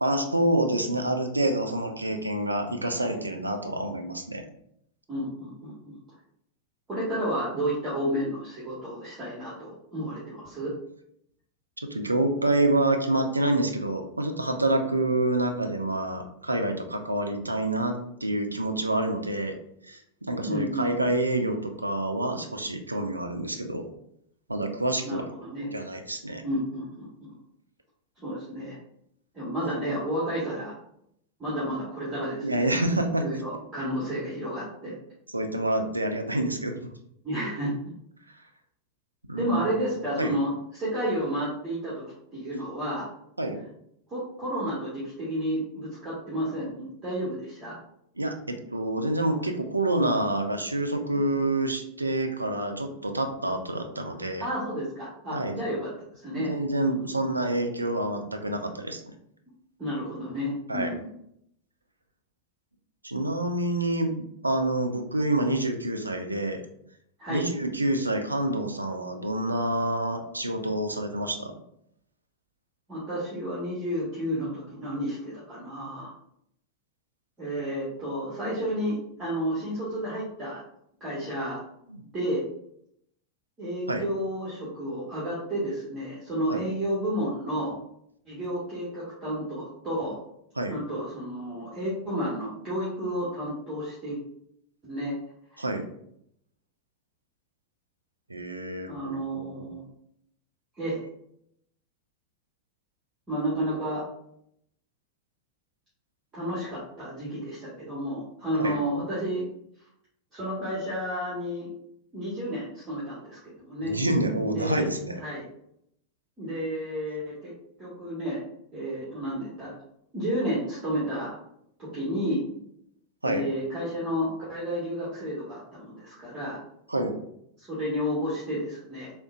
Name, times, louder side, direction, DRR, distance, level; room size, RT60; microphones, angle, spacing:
voice 1, 0.0-4.4 11.8-19.5 19.9-20.0 20.3-23.9 24.5-25.3 25.7-26.4 32.4-33.4 35.3-36.9 39.3-39.6 40.2-40.4 43.4-43.6 48.2-54.5 55.3-55.6 56.4-59.1 60.7-60.9 63.0-66.6 67.3-71.5 81.9-82.0 83.9-84.1 86.5-86.6 90.6-90.8 95.6-95.8 98.3-99.7 108.6-108.8 113.8-115.2 123.2-123.5 126.9-127.2, right 1 dB, 80° right, 5 dB, 0.4 m, -27 dB
voice 2, 5.1-6.0 6.9-10.7 20.4-20.9 25.0-25.7 26.4-27.1 28.2-28.8 29.3-30.7 31.4-32.7 33.2-34.9 37.2-37.7 39.4-42.1 42.3-43.1 44.1-47.8 54.4-56.5 56.8-57.1 59.8-61.0 67.2-67.4 72.9-76.1 77.4-80.6 81.0-81.6 82.1-82.4 83.6-87.7 88.3-90.2 90.7-94.2 94.8-95.1 98.9-99.8 100.8-101.0 103.3-104.0 106.3-109.4 110.3-111.7 112.1-114.0 114.5-114.9 115.2-115.4 116.4-117.5 117.8-118.4 118.7-119.7 120.1-121.4 121.8-122.4 123.2-126.6 127.6-129.1, equal, 20° right, -9 dB, 1.2 m, -31 dB
3.6 x 2.1 x 2.4 m, 0.72 s
figure-of-eight pair, 90°, 0 cm